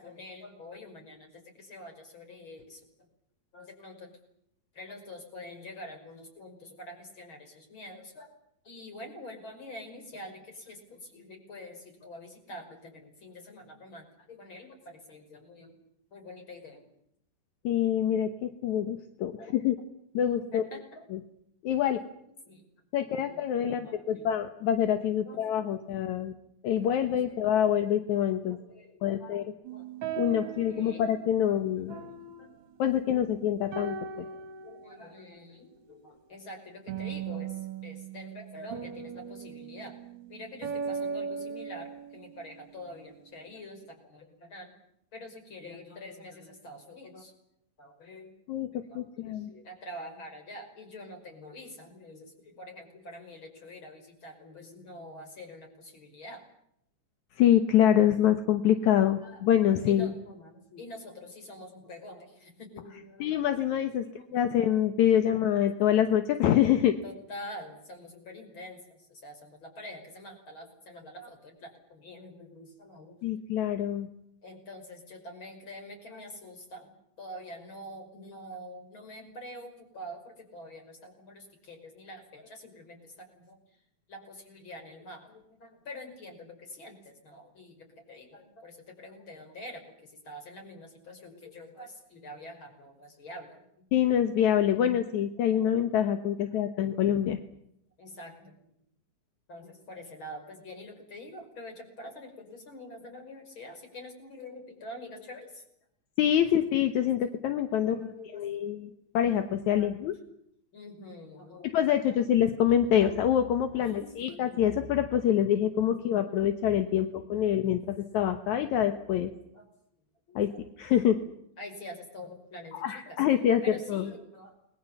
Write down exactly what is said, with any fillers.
en hoy o mañana antes de que se vaya sobre eso. De pronto entre los dos pueden llegar a algunos puntos para gestionar esos miedos. Y bueno, vuelvo a mi idea inicial de que si es posible y puedes ir tú a visitarlo, tener un fin de semana romántico con él, me parece una muy, muy bonita idea. Y mira que sí me gustó, me gustó. Igual, Sí, sé que de acá en adelante pues va, va a ser así su trabajo, o sea, él vuelve y se va, vuelve y se va, entonces puede ser una opción como para que no, pues de que no se sienta tanto, pues. exacto, y lo que te digo es, es dentro de Colombia tienes la posibilidad. Mira que yo estoy pasando algo similar, que mi pareja todavía no se ha ido, está como en Canadá, pero se quiere ir tres meses a Estados Unidos Ay, qué especial. a trabajar allá y yo no tengo visa. Entonces, por ejemplo, para mí el hecho de ir a visitarlo pues no va a ser una posibilidad. Sí, claro, es más complicado. Bueno, Y, no, sí. y nosotros sí somos un pegote. Sí, más si me dices que se hacen videollamada de todas las noches. Total, somos súper intensos. O sea, somos la pareja que se manda la, se manda la foto del plato comiendo. Sí, claro. Entonces yo también créeme que me asusta, todavía no, no, no me he preocupado porque todavía no están como los tiquetes ni la fecha, simplemente está como la posibilidad en el mapa. Pero entiendo lo que sientes, ¿no? Y lo que te digo, por eso te pregunté dónde era, porque si estabas en la misma situación que yo, pues ir a viajar no, no es viable. Sí, no es viable. Bueno, sí, sí hay una ventaja con que sea acá en Colombia. Exacto. Entonces, por ese lado, pues bien, y lo que te digo, aprovecha para salir con tus amigas de la universidad, si tienes un grupito de amigas chéveres. Sí, sí, sí, yo siento que también cuando uno tiene pareja, pues se aleja. Y Ujú. pues de hecho yo sí les comenté, o sea, hubo como plan de chicas y eso, pero pues sí les dije como que iba a aprovechar el tiempo con él mientras estaba acá y ya después, ahí sí. Ahí sí haces todos planes de chicas. Ahí sí Pero hacer todo. sí,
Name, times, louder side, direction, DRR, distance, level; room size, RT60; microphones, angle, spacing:
voice 1, 0.0-3.1 3.5-4.2 4.7-8.3 8.6-15.8 16.1-16.9 19.4-19.5 20.5-21.1 21.9-22.1 22.5-22.6 23.0-24.3 25.2-25.9 26.9-27.5 28.5-29.9 30.2-31.1 31.5-33.0 34.1-40.0 40.3-44.7 45.1-47.3 47.8-48.4 48.7-56.4 59.2-59.4 59.9-63.5 64.0-64.4 65.8-65.9 66.2-66.3 67.0-73.2 74.4-83.6 84.1-93.9 94.7-95.0 96.7-96.8 98.0-98.6 99.5-105.6 106.5-106.7 107.8-108.8 109.7-110.0 110.7-112.2 113.0-113.2 113.8-114.7 116.0-116.3 116.9-117.8 118.3-118.7 119.5-119.7 120.3-120.6 121.6-123.2 123.6-124.6, left 1 dB, 40° left, 4 dB, 6.0 m, -46 dB
voice 2, 17.6-19.8 20.1-20.6 21.1-21.2 21.6-22.0 22.9-26.3 26.6-28.6 29.0-29.4 30.2-32.0 32.8-34.0 48.5-48.7 49.0-49.5 57.4-60.1 63.2-64.0 64.3-67.0 73.2-74.1 93.9-97.4 106.2-108.0 108.3-110.1 111.7-119.3 120.4-120.5 120.8-121.2 122.7-124.1, left 10 dB, 75° left, 8 dB, 2.6 m, -26 dB
sound 1, 29.6-33.4 33.7-35.1 36.9-42.7, right 6 dB, 55° right, 2.1 m, -39 dB
30.0 x 21.0 x 7.2 m, 0.74 s
omnidirectional pair, 3.4 m